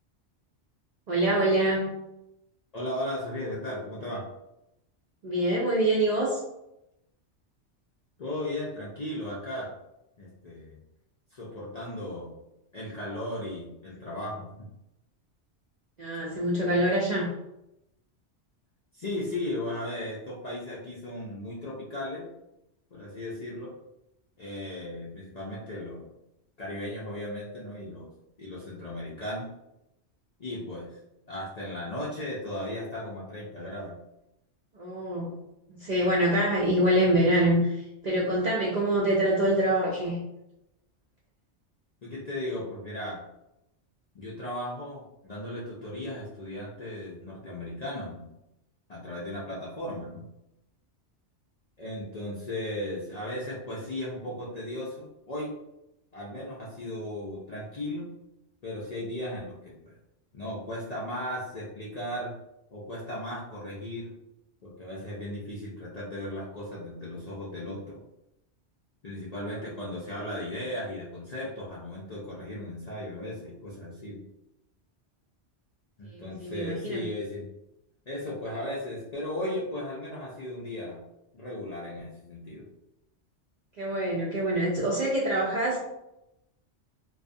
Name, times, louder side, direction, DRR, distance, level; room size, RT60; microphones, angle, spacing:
voice 1, 1.1-2.0 5.2-6.4 16.0-17.3 34.7-35.3 35.7-40.2 76.0-77.0 83.8-85.8, right 1 dB, 60° right, -6 dB, 0.4 m, -25 dB
voice 2, 2.7-4.2 8.2-9.7 10.2-10.8 11.3-12.3 12.7-14.7 18.9-22.3 22.9-23.7 24.4-26.0 26.6-28.1 28.4-29.5 30.4-30.9 31.3-34.0 42.0-43.2 44.1-48.3 48.9-50.3 51.8-55.6 56.1-58.1 58.6-60.0 60.3-62.3 62.7-64.1 64.6-68.0 69.0-74.2 76.0-77.5 78.1-81.0 81.3-82.7, left 1 dB, 55° left, -6 dB, 0.5 m, -36 dB
2.4 x 2.3 x 2.5 m, 0.86 s
omnidirectional pair, 1.2 m